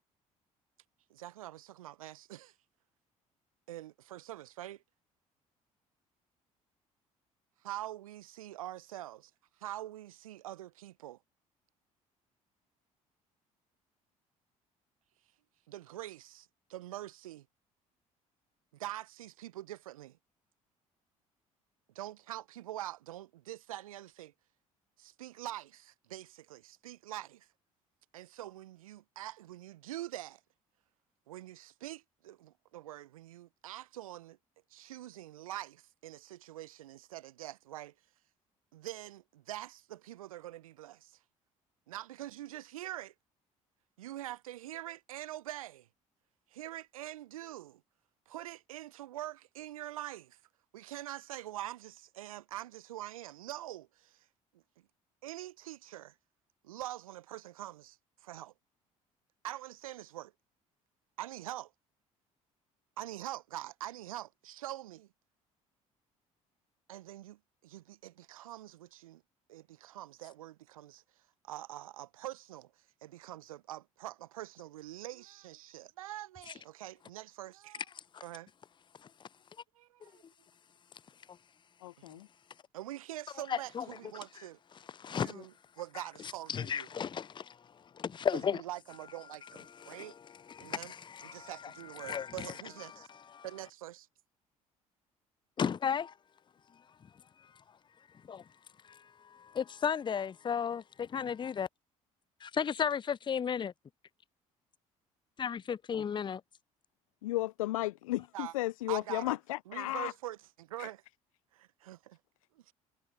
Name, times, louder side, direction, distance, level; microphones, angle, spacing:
voice 1, 1.1-2.5 3.7-4.8 7.6-9.3 9.6-11.2 15.7-17.5 18.7-20.2 21.9-24.3 25.0-27.5 28.1-30.4 31.3-34.4 34.7-37.9 38.7-41.2 41.9-43.1 44.0-45.9 46.5-47.8 48.3-50.4 50.7-54.2 54.5-54.6 55.2-56.1 56.6-58.0 58.2-58.5 59.4-60.3 61.2-61.7 63.0-65.1 66.9-69.2 69.5-71.0 71.4-72.7 73.0-77.8 78.2-78.5 79.7-80.2 82.0-82.2 82.7-84.6 85.2-86.9 88.3-90.1 90.6-90.9 91.2-93.1 93.4-94.1 108.3-108.5 108.9-109.4 109.7-111.0 111.5-112.2 112.6-112.7, right 14 dB, 75° right, 1.0 m, -44 dB
voice 2, 81.8-82.3 105.9-106.0 107.2-110.1 110.8-110.9, left 18 dB, 75° left, 0.7 m, -34 dB
voice 3, 83.5-83.8 85.0-85.5 86.5-87.6 87.9-88.6 89.8-90.1 90.5-91.5 92.0-92.5 93.3-93.5 95.6-96.1 98.3-98.4 98.9-101.7 102.4-103.7 105.4-106.4, left 7 dB, 25° left, 0.6 m, -34 dB
figure-of-eight pair, 55°, 18 cm